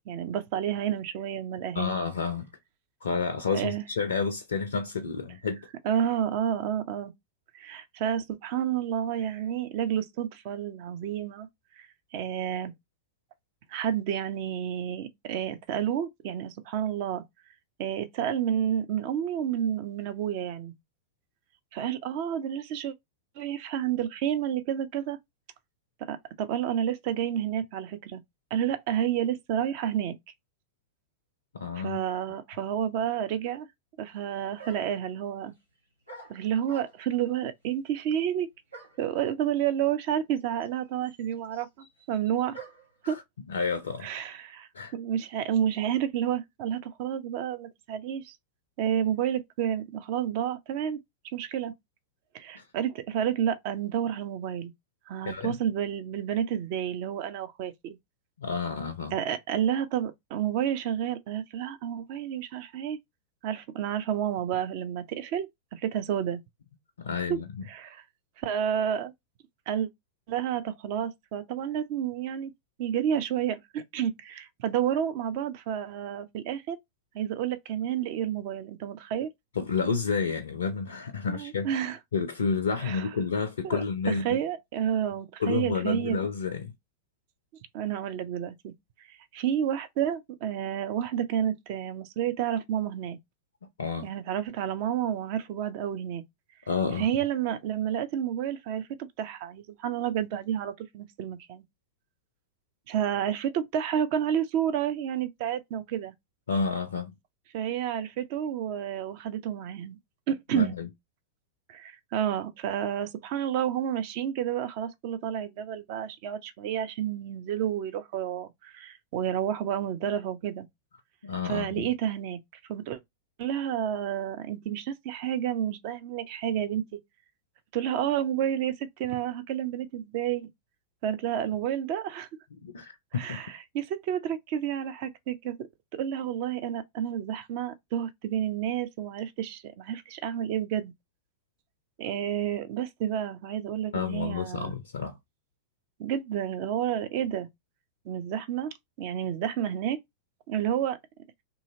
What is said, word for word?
يعني بص عليها هنا من شوية ما لقاهاش. اه فاهمك. خلاص خلاص، بس اه مش هرجع ابص تاني في نفس الحته. اه اه اه, آه. فسبحان الله يعني لأجل الصدفة العظيمة، آه حد يعني آه سألوه، يعني سبحان الله، آه اتسأل من من أمي ومن من أبويا يعني. فقال اه ده لسه شايفها عند الخيمة اللي كذا كذا. ف- طب قال له أنا لسه جاي من هناك على فكرة. قال له لأ هي لسه رايحة هناك. ف... اه فهو بقى رجع، ف... فلقاها، اللي هو اللي هو فضل بقى انتي فينك. فضل اللي هو مش عارف يزعق لها طبعا عشان يوم عرفها ممنوع. ايوه طبعا. مش ع... مش عارف اللي هو قال لها طب خلاص بقى ما تزعليش، آه، موبايلك آه، خلاص ضاع تمام مش مشكلة. فقالت فقالت لا ندور على الموبايل. يعني هتواصل بال... بالبنات ازاي اللي هو انا واخواتي. اه آه، آه، فاهم. آه، قال لها طب موبايلي شغال. قالت له لا موبايلي مش عارفة ايه. عارفة انا عارفة ماما بقى لما تقفل قفلتها سودا. ايوه فقال لها طب خلاص، فطبعا لازم يعني يجريها شوية. فدوروا مع بعض، ففي الآخر عايزة أقول لك كمان لقيوا الموبايل، أنت متخيل؟ طب لقوه ازاي يعني بجد؟ انا أنا مش فاهم. في في الزحمه دي كلها، في كل الناس دي، تخيل آه كل تخيل الموبايلات دي، هي. لقوه ازاي؟ أنا هقول لك دلوقتي. في واحدة آه واحدة كانت آه، مصرية تعرف ماما هناك، اه يعني اتعرفت على ماما وعرفوا بعض قوي هناك. اه اه فهي لما لما لقت الموبايل فعرفته بتاعها، هي سبحان الله جت بعديها على طول في نفس المكان. فعرفته بتاعها وكان عليه صورة يعني بتاعتنا وكده. اه اه فاهم. فهي عرفته و- وخدته معاها. لا حلو. اه فسبحان الله وهما ماشيين كده بقى خلاص كله طالع الجبل بقى عش- يقعد شوية عشان ينزلوا ويروحوا ويروحوا بقى مزدلفة وكده. اه اه فلقيتها هناك فبتقول لها انتي مش ناسية حاجة، مش ضايع منك حاجة يا بنتي. بتقول لها اه الموبايل يا ستي انا هكلم بناتي ازاي. فقالت لها الموبايل ده. يا ستي ما تركزي على حاجتك. تقول لها والله انا انا بالزحمه تهت بين الناس وما عرفتش ما عرفتش اعمل ايه بجد. إيه بس بقى عايزه اقول لك اه، ان هي الموضوع صعب بصراحه. جدا اللي هو ايه ده، من الزحمه، يعني من الزحمه هناك اللي هو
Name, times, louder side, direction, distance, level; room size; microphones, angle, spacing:
voice 1, 0.1-1.9 3.5-3.8 5.8-7.1 7.5-11.5 11.8-11.9 12.1-12.7 13.7-17.2 17.8-20.7 21.7-22.9 23.4-25.2 26.0-28.2 28.5-30.2 31.8-33.7 34.0-35.5 36.3-38.5 39.0-42.6 43.1-43.2 44.0-48.4 48.8-51.0 51.3-51.7 52.3-54.7 55.1-58.0 59.1-63.0 63.4-66.4 67.2-67.4 67.7-68.0 68.4-69.1 69.7-69.9 70.3-72.5 72.8-76.8 77.1-79.3 81.3-82.0 82.8-83.1 83.6-86.2 87.7-88.7 89.3-93.2 94.0-96.2 97.0-101.6 102.9-106.1 107.5-110.0 110.3-110.7 111.7-120.7 121.4-122.4 122.7-123.0 123.4-126.8 127.7-130.5 131.0-132.3 133.1-135.7 136.0-140.9 142.0-144.7 146.0-147.5 148.1-150.0 150.5-151.0, right 10 dB, 45° right, 0.5 m, -30 dB
voice 2, 1.7-2.5 3.0-5.7 31.5-32.0 43.0-43.2 43.5-44.1 44.7-44.9 52.6-52.7 55.2-55.6 58.4-59.1 67.0-67.5 79.6-81.7 82.1-84.3 85.4-86.7 93.8-94.1 96.7-97.1 106.5-107.1 110.5-110.9 121.2-121.9 132.6-132.9 133.3-133.4 143.9-145.1, left 5 dB, 70° left, 0.4 m, -30 dB
sound 1, 34.1-34.2 34.6-35.0 36.1-37.2 38.7-39.1 40.0-40.1 40.3-43.0, right 3 dB, 85° right, 1.1 m, -48 dB
2.7 x 2.7 x 2.7 m
figure-of-eight pair, 90°, 0 cm